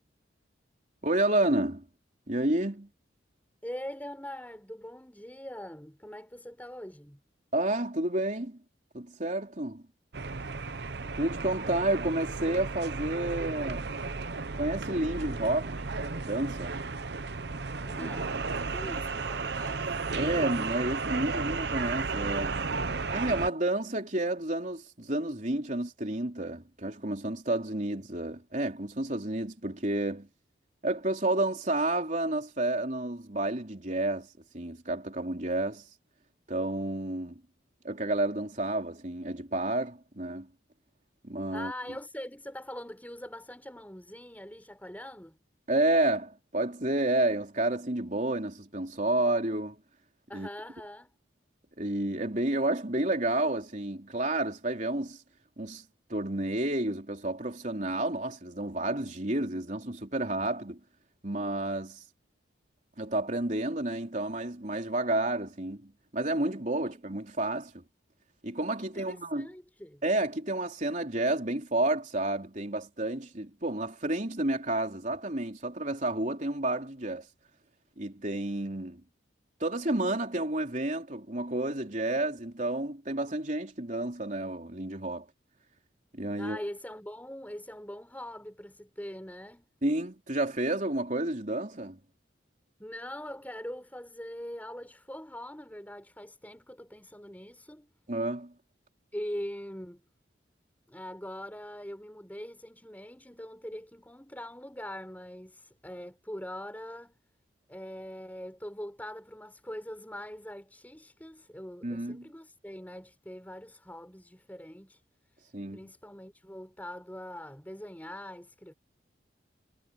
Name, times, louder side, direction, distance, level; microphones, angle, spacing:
voice 1, 1.0-1.8 2.3-2.9 7.5-8.6 8.9-9.8 11.2-13.9 14.6-15.8 16.1-16.8 20.1-22.6 23.1-30.3 30.8-34.3 34.5-35.8 36.5-37.4 37.8-40.5 41.2-41.7 45.7-49.8 50.3-50.5 51.8-55.2 55.6-55.8 56.1-60.8 61.2-62.0 63.0-67.8 68.4-69.5 70.0-77.3 78.0-79.0 79.6-85.3 86.1-86.6 89.8-92.0 98.1-98.5 111.8-112.3 115.5-115.9, right 1 dB, 40° right, 3.8 m, -30 dB
voice 2, 3.6-7.2 17.8-20.1 41.5-45.4 50.3-51.1 66.9-67.0 68.8-70.0 86.4-89.7 92.8-97.9 99.1-100.0 100.9-107.2 107.7-115.0 115.7-118.7, left 1 dB, 10° left, 4.6 m, -42 dB
sound 1, 10.1-23.5, right 4 dB, 60° right, 0.8 m, -34 dB
head